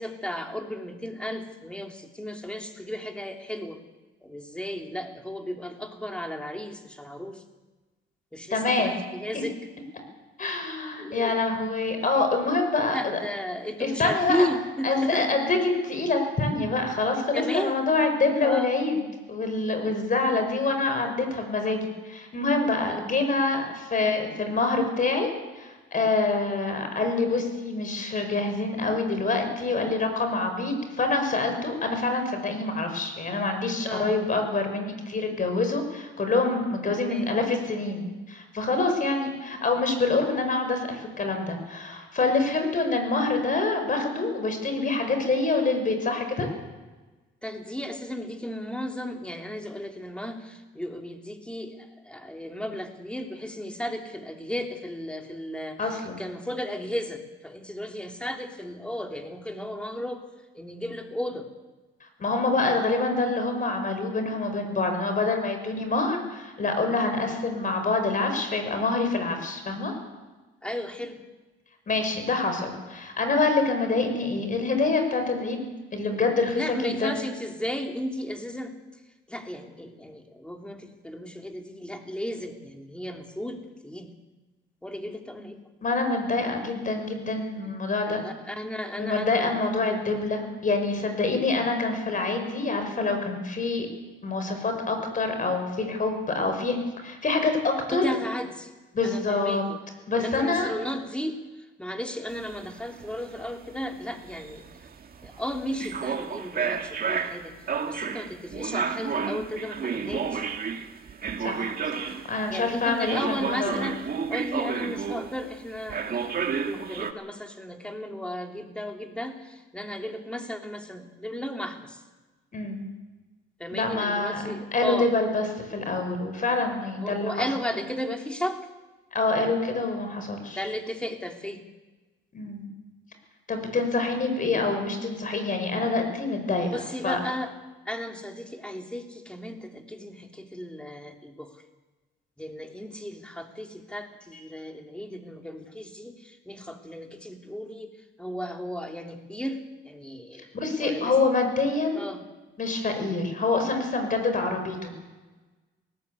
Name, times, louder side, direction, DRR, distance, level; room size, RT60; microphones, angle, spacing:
voice 1, 0.0-3.8 4.2-7.4 8.3-9.6 11.0-11.4 12.9-15.3 17.3-17.8 18.4-18.7 22.8-23.1 33.8-34.2 36.9-37.3 47.4-60.3 60.5-61.5 70.6-71.2 76.5-78.7 79.3-84.1 84.8-85.6 88.0-89.5 89.8-90.3 97.9-98.7 99.0-99.8 100.2-104.7 105.2-107.6 107.9-110.5 112.5-122.0 123.6-125.1 127.0-128.7 130.6-131.6 136.7-137.5 137.8-141.6 142.4-147.9 148.2-150.5 150.8-151.1 151.9-152.2, equal, 5° left, 3 dB, 3.1 m, -34 dB
voice 2, 8.5-9.0 9.3-9.4 10.4-13.2 13.8-14.5 14.8-46.5 55.8-56.2 62.2-69.9 71.9-77.2 85.8-88.2 89.0-93.9 94.2-98.2 98.9-99.6 100.1-100.7 111.4-113.9 122.5-122.8 123.7-124.4 124.7-127.3 129.1-130.6 132.3-132.7 133.5-136.8 137.0-137.2 150.5-152.0 152.6-154.9, left 3 dB, 40° left, 6 dB, 5.7 m, -26 dB
sound 1, 102.3-112.5 113.1-115.5 115.9-117.1, right 6 dB, 50° right, 2.0 m, -31 dB
19.5 x 18.5 x 8.4 m, 1.2 s
cardioid pair, 90°, 20 cm